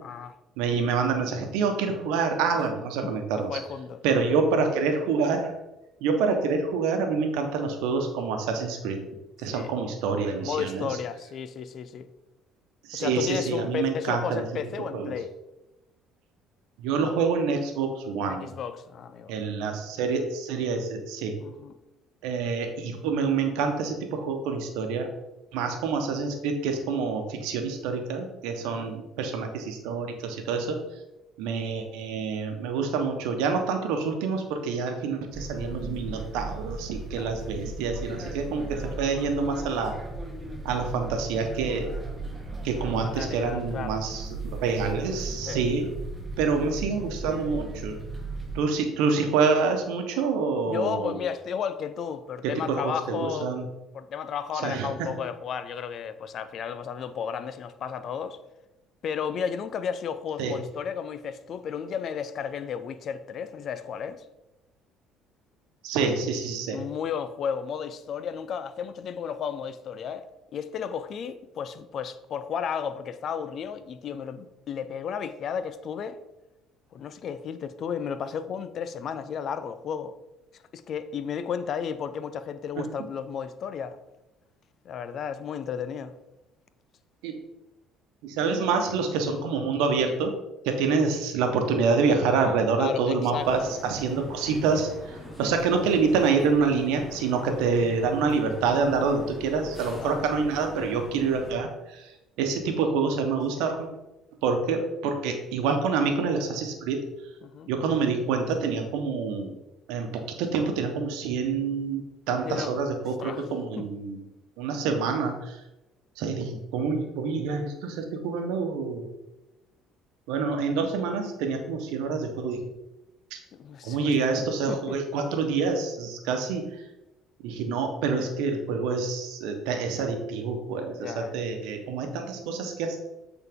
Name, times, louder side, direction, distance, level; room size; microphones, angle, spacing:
voice 1, 0.0-0.3 2.5-2.6 3.0-4.0 9.4-9.7 10.4-12.1 12.9-15.3 18.2-19.3 21.4-21.7 28.6-28.9 37.1-37.3 38.4-38.7 42.9-44.0 45.5-45.7 50.7-53.5 53.9-58.4 59.0-64.2 66.7-70.3 70.5-76.2 76.9-80.1 80.7-84.0 84.8-86.1 92.8-93.7 99.0-99.4 99.9-100.2 103.6-103.7 107.4-107.7 112.4-112.7 113.2-113.5 113.8-113.9 123.5-124.1 124.7-125.0 131.0-131.4, left 7 dB, 55° left, 0.5 m, -33 dB
voice 2, 0.6-3.5 4.0-5.5 6.0-9.0 9.4-10.9 12.8-14.4 14.9-15.1 16.8-18.5 19.3-21.4 22.2-25.1 25.5-30.8 31.4-39.9 40.6-41.9 42.6-45.9 46.4-48.0 48.5-51.2 52.4-53.7 54.6-55.1 60.4-60.5 65.8-66.8 82.8-82.9 87.2-87.4 88.2-90.3 90.6-102.1 102.4-103.9 104.4-107.0 107.7-109.6 109.9-112.0 112.3-114.2 114.6-115.6 116.2-119.1 120.3-122.6 123.3-123.4 123.8-126.8 127.4-133.0, right 5 dB, 85° right, 1.0 m, -27 dB
sound 1, 35.3-48.6, right 2 dB, 15° right, 1.5 m, -36 dB
sound 2, 93.3-101.5, left 1 dB, 10° left, 2.2 m, -43 dB
7.9 x 3.9 x 3.6 m
supercardioid pair, 90°, 0 cm